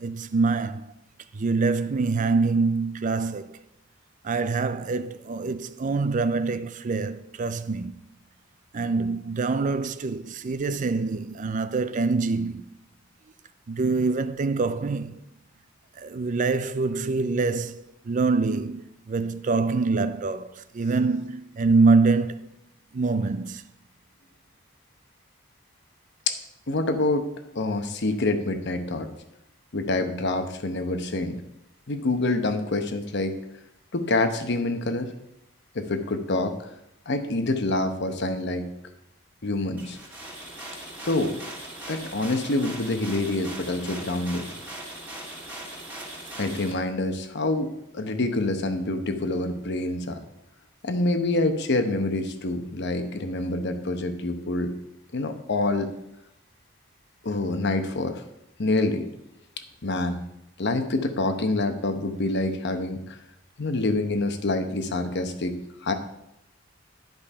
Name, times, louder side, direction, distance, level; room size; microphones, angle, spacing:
voice 1, 0.0-0.9 1.3-3.6 4.2-7.9 8.7-12.6 13.7-15.2 16.0-22.4 22.9-23.6, right 4 dB, 40° right, 0.4 m, -25 dB
voice 2, 26.7-27.3 27.5-29.1 29.7-31.4 31.9-33.4 33.9-35.1 35.7-36.6 37.1-38.7 39.4-40.0 41.0-41.3 41.9-44.5 46.4-50.2 50.8-54.7 55.1-55.9 57.2-58.2 58.6-59.1 59.8-60.2 60.6-63.2 63.6-65.9, left 2 dB, 60° left, 0.9 m, -26 dB
sound 1, 39.8-46.7, right 1 dB, 10° right, 2.0 m, -39 dB
11.0 x 5.3 x 5.6 m
head